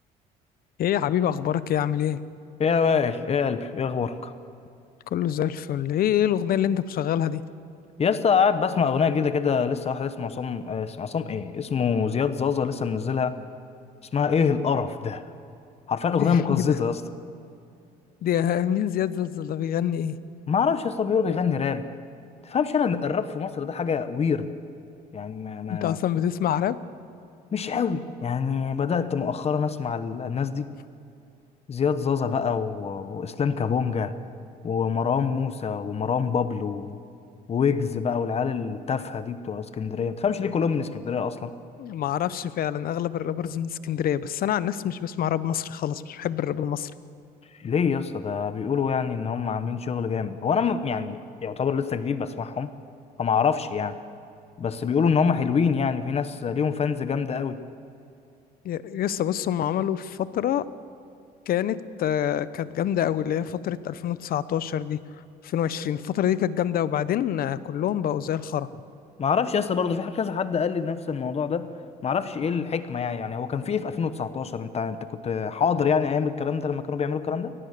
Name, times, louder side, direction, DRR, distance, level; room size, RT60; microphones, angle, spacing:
voice 1, 0.8-2.2 5.1-7.4 16.2-16.8 18.2-20.2 25.7-26.8 41.8-46.9 58.6-60.6 61.5-65.0 65.4-68.7, left 10 dB, 60° left, 15 dB, 0.9 m, -26 dB
voice 2, 2.6-4.3 8.0-13.4 14.1-15.2 15.9-17.0 20.5-21.9 22.4-24.5 25.1-26.0 27.5-30.7 31.7-34.1 34.6-37.0 37.5-41.5 47.6-52.7 53.2-53.9 54.6-57.6 69.2-71.7 72.0-77.5, left 6 dB, 40° left, 12 dB, 1.1 m, -25 dB
23.0 x 19.0 x 6.8 m, 2.6 s
cardioid pair, 110°, 17 cm